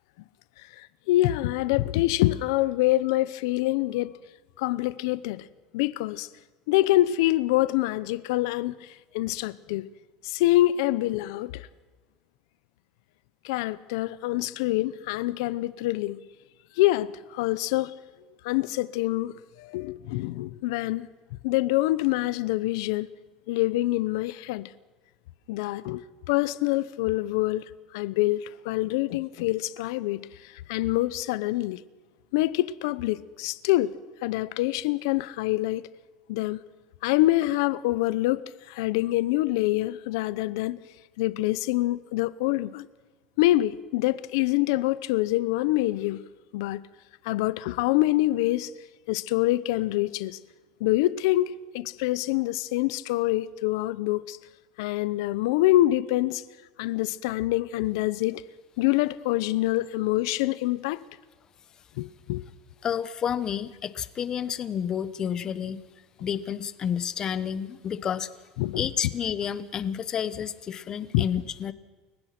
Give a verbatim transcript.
Yeah, adaptation are where my feeling get complicated because they can feel both magical and instructive. Seeing a beloved character on screen and can be thrilling, yet also unsettling when they don't match the vision living in my head. That personal full world I built while reading feels private and moves suddenly. Make it public. Still, adaptation can highlight them. I may have overlooked adding a new layer rather than replacing the old one. Maybe depth isn't about choosing one medium, but about how many ways a story can reach us. Do you think expressing the same story throughout books and uh, moving depends understanding and does it you let original emotion impact? Uh, for me, experiencing both usually deepens understanding because each medium emphasizes different emotional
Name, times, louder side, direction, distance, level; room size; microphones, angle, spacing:
voice 1, 0.7-4.2 4.6-5.5 5.7-6.3 6.7-9.9 10.2-11.7 13.4-16.2 16.8-17.9 18.4-21.1 21.4-23.1 23.5-24.7 25.5-27.6 27.9-31.8 32.3-33.9 34.2-35.9 36.3-36.6 37.0-40.8 41.2-42.9 43.4-46.2 46.5-46.8 47.2-48.7 49.1-50.4 50.8-54.4 54.8-56.4 56.8-58.4 58.8-61.0 62.0-62.4 68.6-68.9 71.1-71.2, left 17 dB, 90° left, 0.8 m, -25 dB
voice 2, 62.8-65.8 66.2-68.3 68.8-71.7, left 8 dB, 30° left, 1.1 m, -30 dB
29.0 x 16.5 x 6.0 m
cardioid pair, 150°, 2 cm